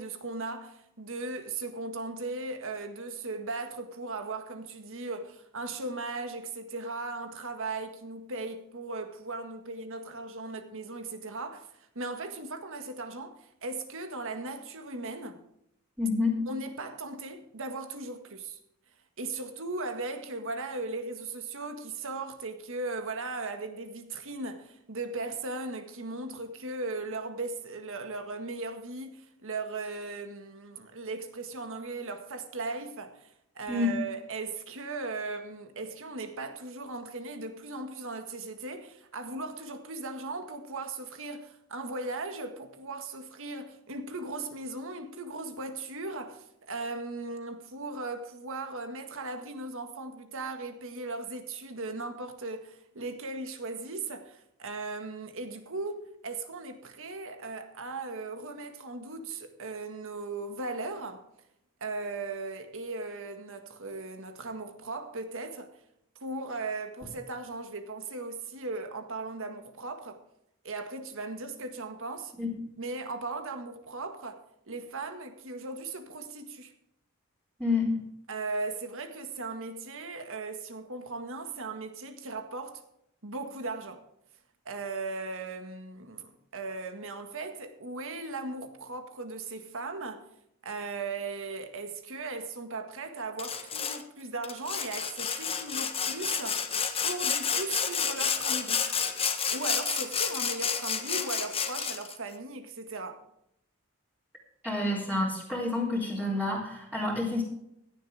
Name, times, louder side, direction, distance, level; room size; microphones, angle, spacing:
voice 1, 0.0-15.4 16.5-18.6 19.2-61.2 61.8-65.8 66.2-70.2 70.6-72.3 72.8-76.7 78.3-82.8 83.2-84.0 84.7-90.2 90.6-96.7 97.0-99.0 99.5-103.2, right 3 dB, 65° right, 1.8 m, -38 dB
voice 2, 16.0-16.4 33.7-34.0 72.4-72.5 77.6-78.0 104.6-107.4, left 2 dB, 10° right, 3.6 m, -28 dB
Sawing, 93.4-94.0 94.4-102.1, left 6 dB, 25° left, 1.3 m, -30 dB
16.5 x 11.0 x 3.5 m
head